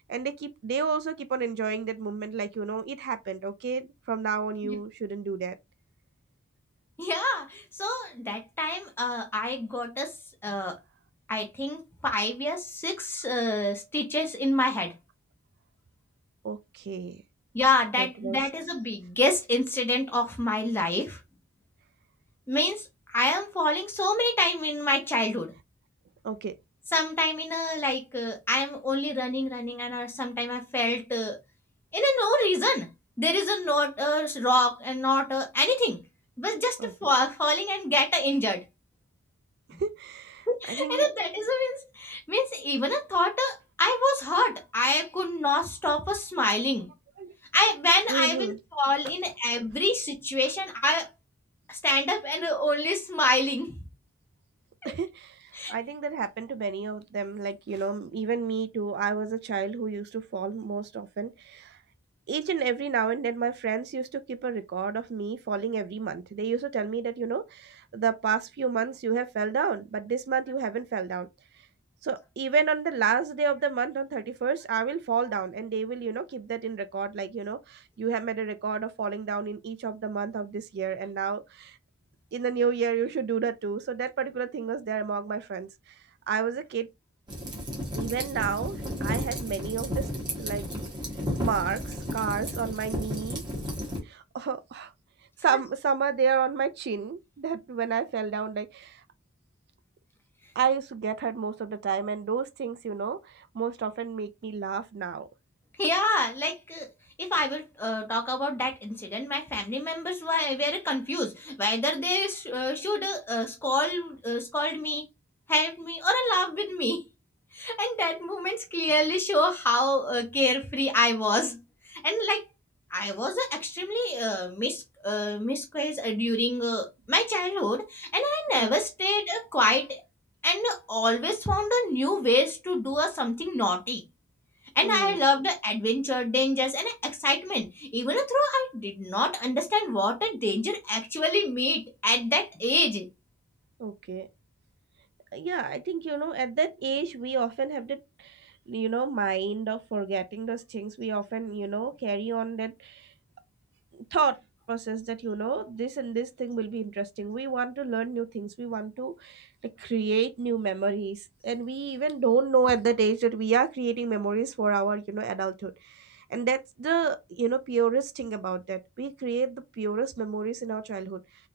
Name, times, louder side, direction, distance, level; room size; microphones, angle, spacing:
voice 1, 0.1-5.5 16.4-17.2 18.0-18.4 26.2-26.5 36.8-36.9 39.8-41.1 47.2-47.3 48.1-48.6 54.8-61.8 62.3-71.3 72.0-81.8 82.3-85.7 86.3-86.9 87.9-90.1 90.4-90.6 91.4-93.4 94.1-94.9 95.4-99.0 100.6-105.3 128.6-128.7 134.8-135.2 143.8-144.3 145.3-153.1 153.9-154.4 154.7-159.5 159.8-171.2, right 6 dB, 50° right, 0.3 m, -29 dB
voice 2, 7.0-10.1 10.4-10.8 11.3-14.9 17.5-21.2 22.5-25.5 26.9-31.4 31.9-32.9 33.2-36.0 36.4-38.6 40.5-46.9 47.5-51.1 51.7-53.7 54.8-54.9 55.5-55.7 105.8-106.9 107.2-115.0 115.5-117.0 117.5-121.6 121.9-122.5 122.9-130.0 130.4-134.0 134.7-143.1, left 1 dB, 10° left, 0.9 m, -27 dB
sound 1, 87.3-94.0, equal, 20° right, 1.5 m, -33 dB
3.8 x 3.4 x 2.7 m
head